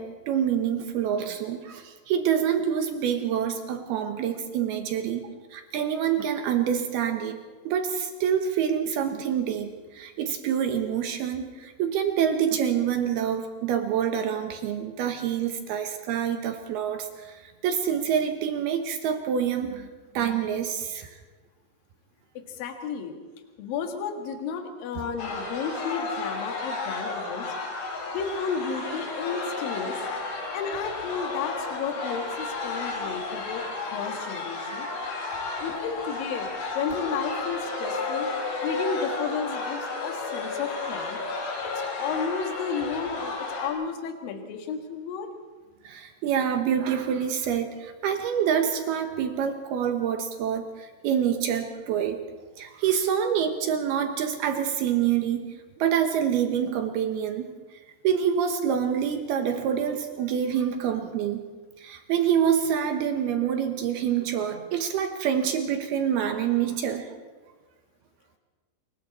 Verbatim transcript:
too meaningful also. He doesn't use big words or complex imagery. Anyone can understand it, but still feeling something deep. It's pure emotion. You can tell the genuine love, the world around him, the hills, the sky, the floods. That sincerity makes the poem timeless. Exactly. Wordsworth did not uh, don't need drama or grand events. He found beauty in stillness, and I think that's what makes his poem relatable across generation. Even today, when the life feels stressful, reading daffodils gives a sense of calm. It's almost the you know, uh, it's almost like meditation through word. Yeah, beautifully said. I think that's why people call Wordsworth a nature poet. He saw nature not just as a scenery, but as a living companion. When he was lonely, the daffodils gave him company. When he was sad, their memory gave him joy. It's like friendship between man and nature.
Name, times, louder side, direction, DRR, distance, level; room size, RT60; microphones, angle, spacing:
voice 1, 0.0-5.2 5.5-7.4 7.7-19.9 20.1-21.1 45.8-52.2 52.6-55.5 55.8-57.5 57.7-61.4 61.8-67.1, right 8 dB, 75° right, 6 dB, 2.4 m, -26 dB
voice 2, 22.3-23.1 23.6-27.5 27.9-30.0 30.5-34.9 35.6-36.5 36.7-38.3 38.6-41.2 41.6-45.3, left 6 dB, 55° left, 4 dB, 2.9 m, -32 dB
sound 1, 25.2-43.7, left 3 dB, 80° left, 7.4 m, -32 dB
28.0 x 22.0 x 4.2 m, 1.3 s
omnidirectional pair, 6.0 m